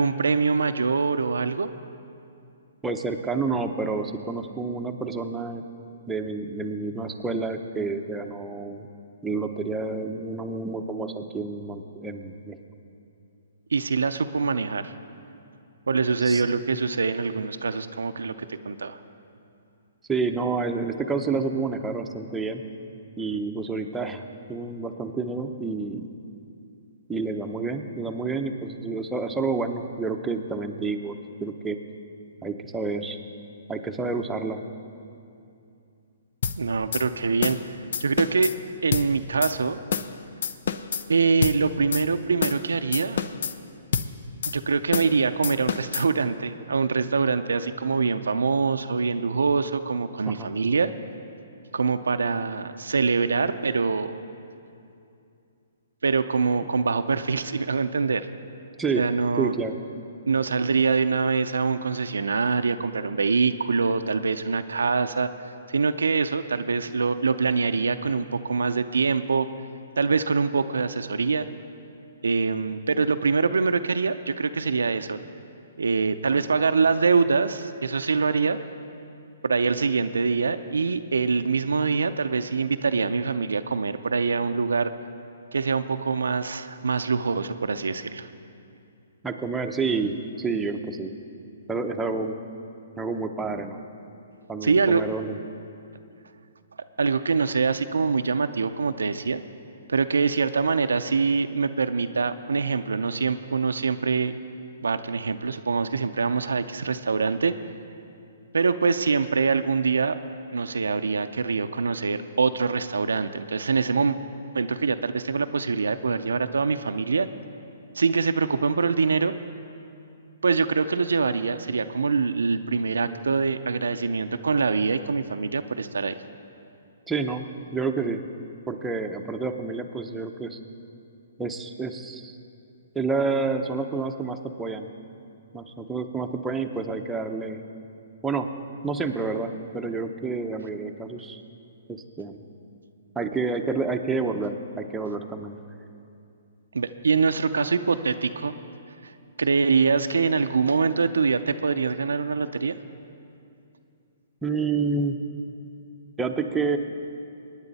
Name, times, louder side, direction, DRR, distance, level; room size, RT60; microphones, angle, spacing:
voice 1, 0.0-1.7 13.7-14.9 15.9-19.0 36.6-38.5 38.8-39.8 41.1-43.2 44.5-50.9 51.7-54.2 56.0-58.3 59.0-59.5 60.3-65.3 65.7-69.5 70.0-71.5 72.2-75.2 75.8-78.6 79.4-84.9 85.5-88.3 94.6-95.0 97.0-99.4 99.9-104.3 104.8-107.5 108.5-110.2 110.5-114.2 114.5-117.3 118.0-119.3 120.4-126.2 146.7-148.5 149.0-149.1 149.4-152.8, right 4 dB, 85° right, 9 dB, 0.5 m, -24 dB
voice 2, 2.8-5.6 6.1-8.9 9.2-12.6 16.2-16.4 20.1-22.6 23.2-24.2 24.5-26.1 27.1-31.8 32.4-33.2 33.7-34.6 50.3-50.5 58.8-59.0 59.4-59.7 89.2-91.1 91.7-92.4 93.0-93.8 94.5-95.4 127.1-127.5 127.7-128.2 128.7-130.6 131.4-132.4 132.9-134.9 135.5-137.6 138.2-138.5 138.8-141.4 141.9-142.4 143.2-145.6 154.4-155.2 156.2-156.8, right 4 dB, 10° right, 3 dB, 0.8 m, -29 dB
sound 1, 36.4-36.6 36.9-37.0 37.4-37.6 37.9-38.5 38.9-39.1 39.4-39.5 39.9-40.1 40.4-41.0 41.4-41.6 41.9-42.0 42.4-42.6 42.9-43.5 43.9-44.1 44.4-44.6 44.9-45.1 45.4-46.1, left 7 dB, 65° left, 0.6 m, -27 dB
22.5 x 9.7 x 4.1 m, 2.6 s
hypercardioid pair, 140°, 0 cm